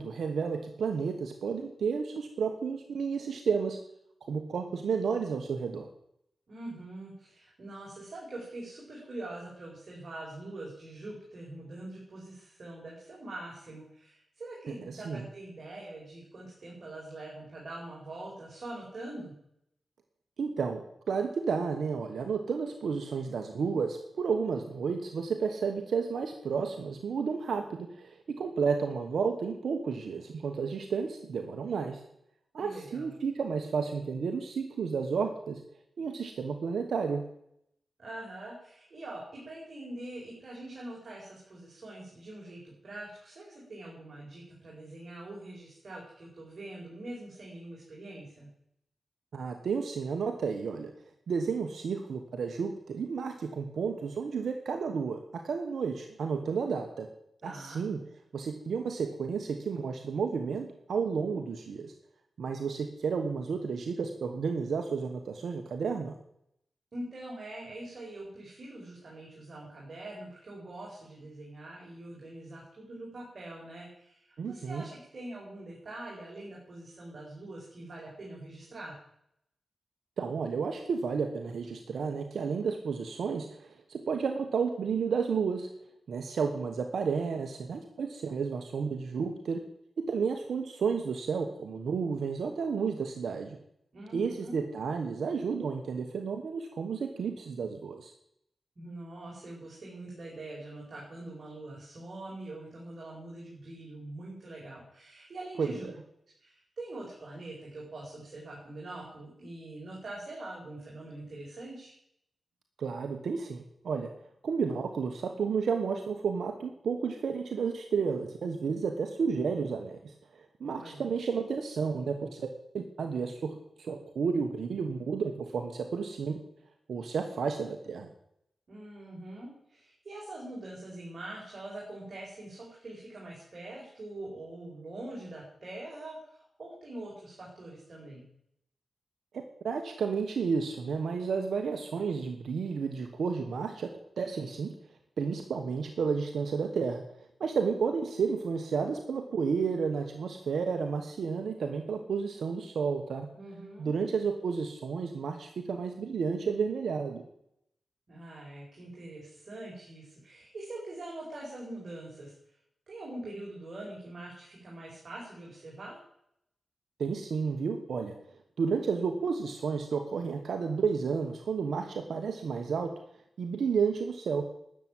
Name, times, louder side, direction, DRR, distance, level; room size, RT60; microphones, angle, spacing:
voice 1, 0.0-3.8 4.2-5.9 15.0-15.3 20.4-32.0 32.5-35.6 36.0-37.2 49.3-50.9 51.3-57.1 57.4-58.0 58.3-61.9 62.4-66.1 74.4-74.8 80.2-85.7 86.1-89.6 90.0-93.6 94.1-98.1 105.6-105.9 112.8-114.1 114.4-120.1 120.6-122.5 122.7-126.4 126.9-128.1 139.3-144.8 145.2-147.0 147.4-153.3 153.8-157.2 167.0-168.1 168.6-172.9 173.4-174.4, right 5 dB, 85° right, 5 dB, 1.2 m, -32 dB
voice 2, 6.5-19.3 32.6-33.1 38.0-48.5 57.4-57.8 66.9-78.9 93.9-94.6 98.8-105.9 106.4-111.9 120.6-121.0 128.7-138.2 153.3-153.9 158.1-162.6 162.9-166.0, right 2 dB, 60° right, -3 dB, 4.9 m, -44 dB
12.0 x 7.5 x 9.8 m, 0.75 s
cardioid pair, 55°, 0 cm